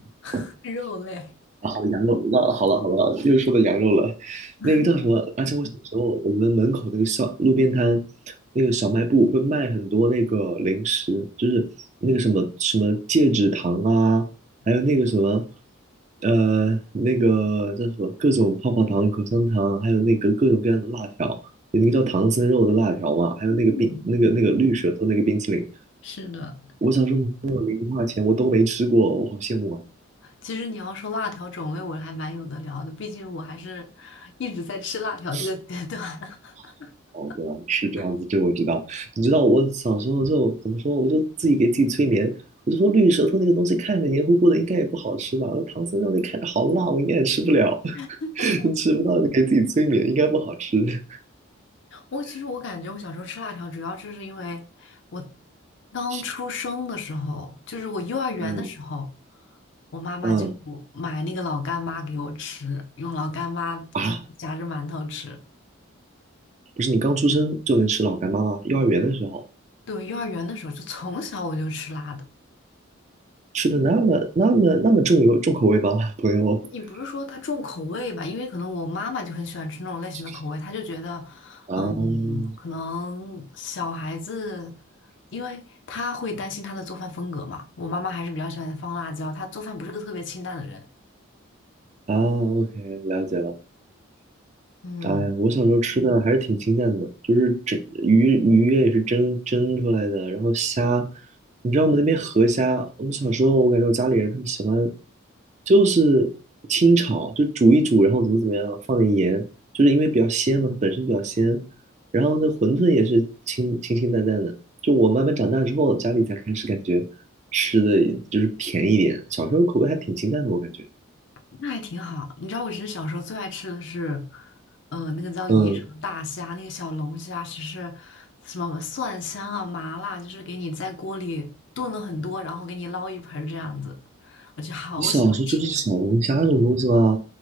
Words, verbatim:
肉类。啊，好，羊肉，那好了好了，又说到羊肉了。那个叫什么？而且我小时候，我们门口那个小路边摊，那个小卖部会卖很多那个零食，就是那个什么什么戒指糖啊，还有那个什么，呃，那个叫什么各种泡泡糖、口香糖，还有那个各种各样的辣条，有那个叫唐僧肉的辣条嘛，还有那个冰那个那个绿舌头那个冰淇淋。是的，我小时候没有零花钱，我都没吃过，我好羡慕啊。其实你要说辣条种类，我还蛮有的聊的，毕竟我还是一直在吃辣条这个阶段。好的，是这样子，这我知道。你知道我小时候就怎么说，我就自己给自己催眠，我就说绿舌头那个东西看着黏糊糊的，应该也不好吃吧？唐僧肉那看着好辣，我应该也吃不了，吃不到就给自己催眠，应该不好吃。我其实我感觉我小时候吃辣条，主要就是因为我刚出生的时候，就是我幼儿园的嗯时候，我妈妈就嗯买那个老干妈给我吃，用老干妈就是啊，夹着馒头吃。不是你刚出生就能吃老干妈吗？幼儿园的时候对，幼儿园的时候就从小我就吃辣的，吃的那么那么那么重油重口味吗，朋友？也不是说它重口味吧，因为可能我妈妈就很喜欢吃那种类型的口味，她就觉得，啊，嗯，可能小孩子，因为她会担心她的做饭风格嘛，我妈妈还是比较喜欢放辣椒，她做饭不是个特别清淡的人。啊，OK，了解了。嗯，哎，我小时候吃的还是挺清淡的，就是蒸鱼鱼也是蒸蒸出来的，然后虾，你知道我们那边河虾，我们小时候我感觉我家里人很喜欢，就是清炒，就煮一煮，然后怎么怎么样，放点盐，就是因为比较鲜嘛，本身比较鲜，然后那馄饨也是清清清淡淡的，就我慢慢长大之后，家里才开始感觉吃的就是甜一点，小时候口味还挺清淡的，我感觉。那还挺好。你知道我其实小时候最爱吃的是，呃，那个叫野生嗯，大虾，那个小龙虾，其实什么蒜香啊、麻辣，就是给你在锅里炖了很多，然后给你捞一盆儿这样子，我就好喜你小时候欢吃。就是小龙虾这种东西吗？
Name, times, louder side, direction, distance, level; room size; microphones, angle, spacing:
voice 1, 0.2-1.3 4.6-5.1 23.5-24.0 26.0-26.7 30.2-36.9 47.9-48.7 51.9-55.3 55.9-59.1 59.9-65.4 69.9-72.3 76.7-84.8 85.3-90.9 94.8-95.3 121.6-124.5 124.9-134.0 134.2-135.8, left 3 dB, 60° left, 0.5 m, -32 dB
voice 2, 1.6-11.7 12.0-14.3 14.7-15.4 16.2-21.4 21.7-25.6 26.8-29.8 35.3-35.5 37.1-42.3 42.7-48.0 48.4-51.2 56.1-56.2 58.4-58.7 60.2-60.5 63.9-64.2 66.8-69.4 73.5-76.6 81.7-82.5 92.1-93.6 95.0-101.1 101.6-104.9 105.7-106.3 106.7-109.4 109.7-111.6 112.1-114.5 114.8-117.0 117.5-120.7 125.5-125.8 135.0-137.2, right 2 dB, 35° right, 0.4 m, -21 dB
3.6 x 2.0 x 3.1 m
head